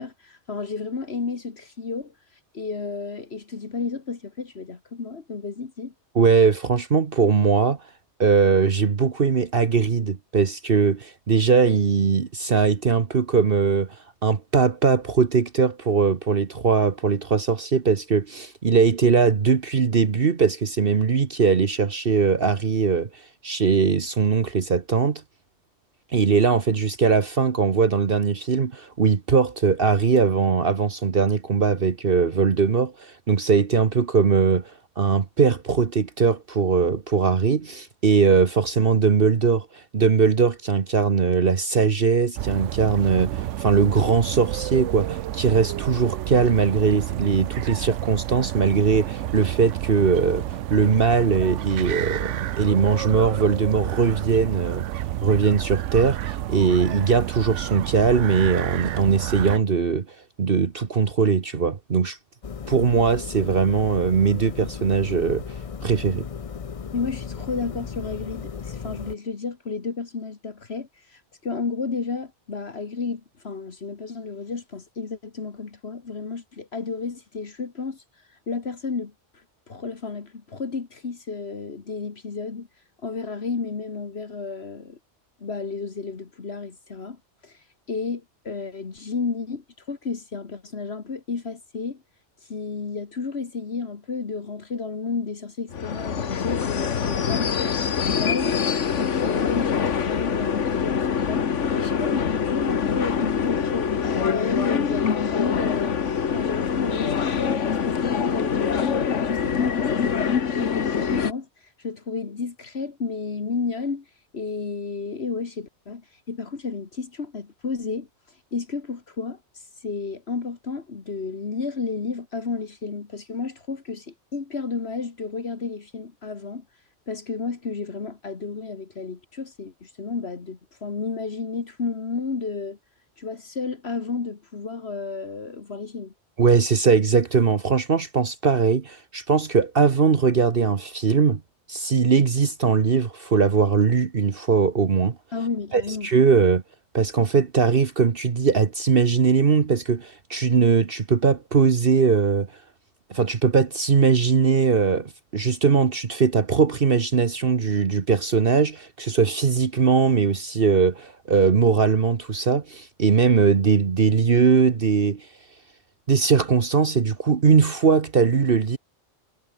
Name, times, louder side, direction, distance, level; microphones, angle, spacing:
voice 1, 0.0-2.1 2.5-5.9 66.9-78.0 78.5-79.1 79.7-82.7 83.0-85.0 85.4-87.6 87.9-92.0 92.5-98.6 99.0-105.9 106.3-110.7 111.0-114.1 114.3-126.6 127.1-132.8 133.2-136.1 145.3-146.1, left 4 dB, 60° left, 2.0 m, -32 dB
voice 2, 6.1-7.8 8.2-25.2 26.1-54.8 55.2-62.2 62.7-65.4 65.8-66.2 136.4-141.4 141.7-145.2 145.7-146.6 146.9-152.5 153.1-165.3 166.1-168.8, right 5 dB, 50° right, 1.3 m, -20 dB
sound 1, 42.4-59.6, right 13 dB, 90° right, 0.9 m, -30 dB
sound 2, 62.4-69.2, left 6 dB, 40° left, 0.6 m, -35 dB
sound 3, 95.7-111.3, left 7 dB, 85° left, 1.6 m, -24 dB
omnidirectional pair, 1.2 m